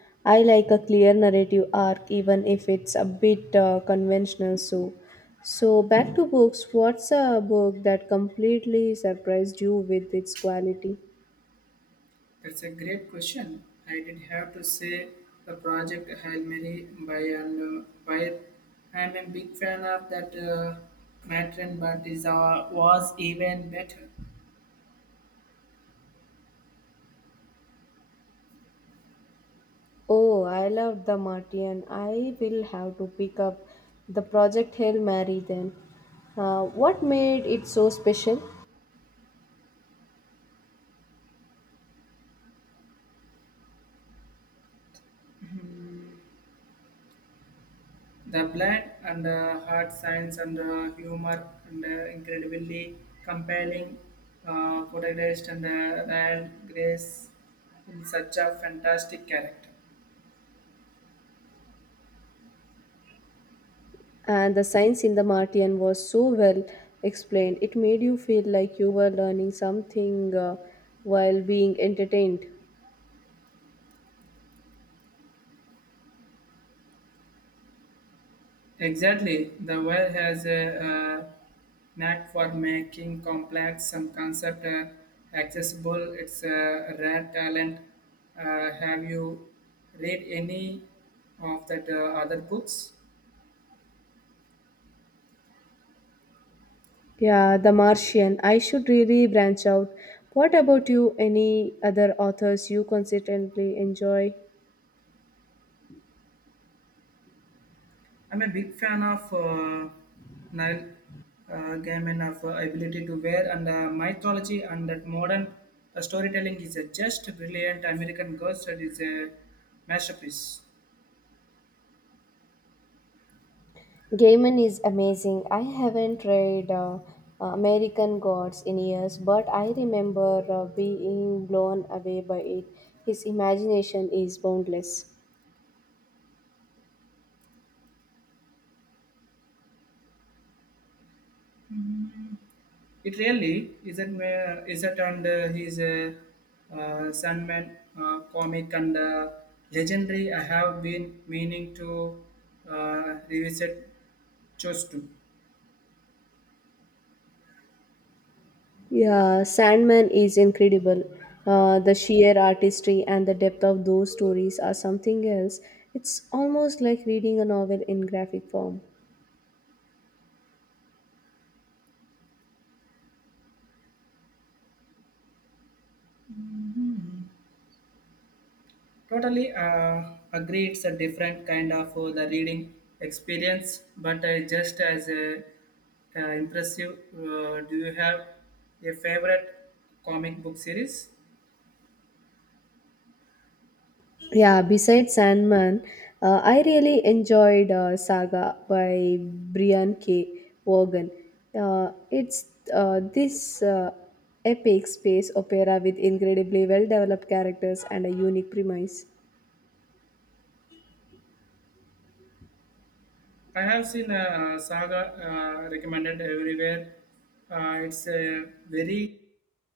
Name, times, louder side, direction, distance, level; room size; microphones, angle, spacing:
voice 1, 0.2-4.9 5.4-11.0 30.1-33.5 34.1-35.7 36.4-38.6 64.3-70.6 71.0-72.4 97.2-104.3 110.3-110.5 124.1-127.0 127.4-132.6 133.1-135.0 158.9-165.6 166.0-168.8 194.2-200.3 200.7-201.1 201.5-202.4 202.7-203.9 204.4-208.9, left 1 dB, 15° left, 1.2 m, -22 dB
voice 2, 12.4-13.6 13.9-15.1 15.5-18.4 18.9-20.8 21.2-24.1 45.4-46.2 48.2-52.9 53.3-54.0 54.4-57.0 57.9-59.5 78.8-81.3 82.0-84.9 85.3-87.8 88.4-89.4 89.9-90.8 91.4-92.9 108.3-109.9 110.5-110.9 111.5-115.5 116.0-119.3 119.9-120.6 141.7-142.4 143.0-146.1 146.7-147.7 148.0-149.4 149.7-152.1 152.7-153.8 154.6-155.1 176.3-177.3 179.1-182.7 183.0-185.4 186.1-188.3 188.8-189.4 190.1-191.0 213.5-216.9 217.5-219.1, right 3 dB, 45° right, 2.0 m, -29 dB
24.5 x 23.0 x 9.2 m
head